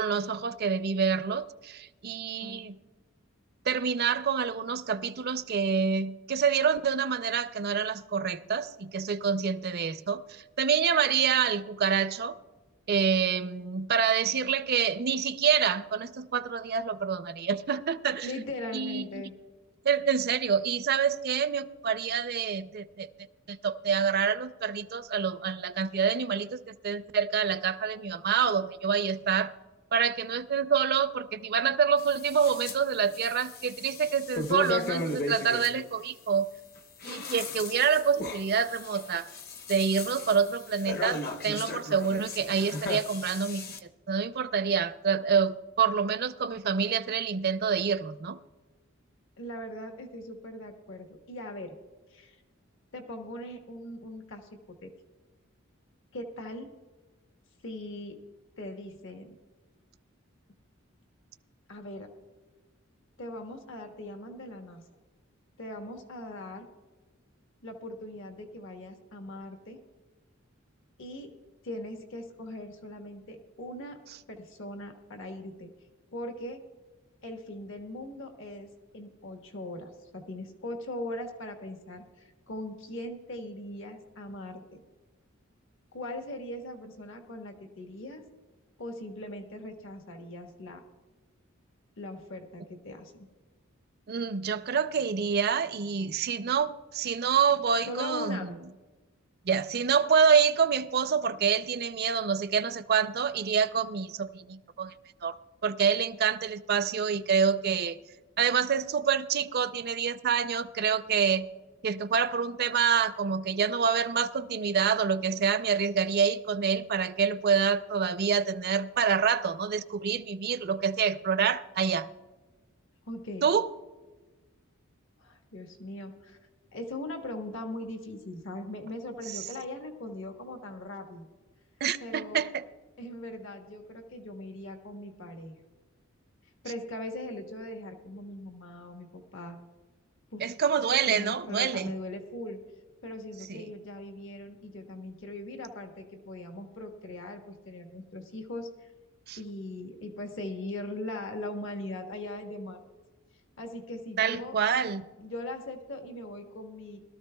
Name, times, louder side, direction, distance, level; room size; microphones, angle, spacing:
voice 1, 0.0-2.8 3.7-12.4 12.9-18.3 18.7-19.0 19.8-23.1 23.5-29.5 29.9-36.5 37.0-39.3 39.7-43.7 44.1-48.4 94.1-98.5 99.4-104.9 105.2-105.4 105.6-108.0 108.4-111.5 111.8-122.1 123.4-123.7 129.3-129.5 131.8-132.6 140.4-141.9 143.5-143.6 149.3-149.4 154.2-155.0, right 6 dB, 50° right, 0.5 m, -27 dB
voice 2, 18.2-19.3 49.4-51.7 52.1-52.4 52.9-54.5 54.8-54.9 56.1-56.7 57.6-58.2 58.6-59.4 61.7-62.1 63.2-64.8 65.6-66.6 67.6-69.8 71.0-71.3 71.6-74.0 74.3-75.7 76.1-76.6 77.2-78.7 78.9-84.8 85.9-88.2 88.8-90.8 92.0-93.1 97.9-98.5 123.1-123.4 125.2-126.4 126.7-131.3 132.0-132.4 133.0-135.6 136.6-139.6 140.3-140.5 140.9-142.6 143.0-148.9 149.4-152.8 153.6-154.5 155.2-157.0, left 1 dB, 70° left, 1.3 m, -40 dB
sound 1, 32.0-32.8 33.1-35.7 36.8-43.8, left 2 dB, 50° left, 0.9 m, -36 dB
21.0 x 13.0 x 2.3 m
head